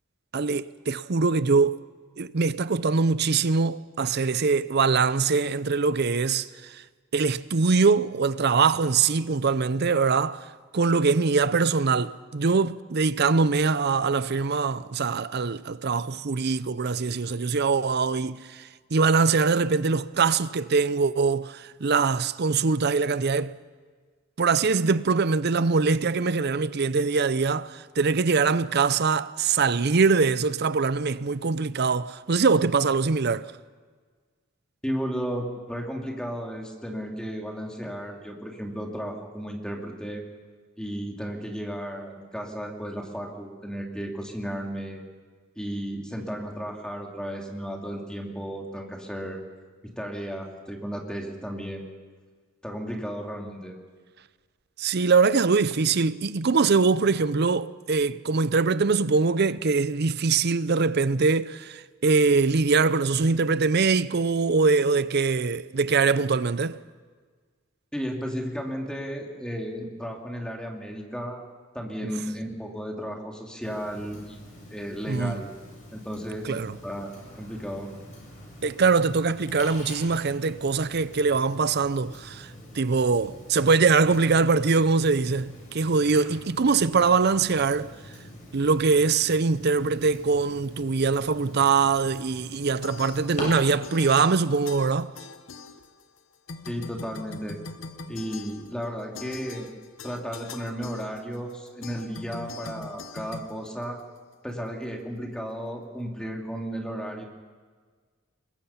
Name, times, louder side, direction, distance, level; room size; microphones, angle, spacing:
voice 1, 0.3-1.8 2.2-6.8 7.1-10.5 10.7-23.5 24.4-33.5 54.8-66.8 75.1-75.3 76.4-76.7 78.6-87.9 88.5-95.1, right 4 dB, 55° right, 0.6 m, -23 dB
voice 2, 34.8-40.2 40.8-45.0 45.6-49.4 50.0-51.9 52.6-53.8 67.9-71.4 71.7-75.5 75.9-76.5 76.8-77.1 77.4-77.9 96.7-97.6 98.1-99.7 100.0-104.0 104.4-107.2, equal, 5° left, 2.6 m, -34 dB
Tick-tock, 73.6-93.4, left 1 dB, 40° left, 7.6 m, -45 dB
sound 1, 92.8-93.6 93.8-96.2 96.5-104.3, left 4 dB, 70° left, 1.0 m, -42 dB
24.0 x 21.5 x 5.7 m
head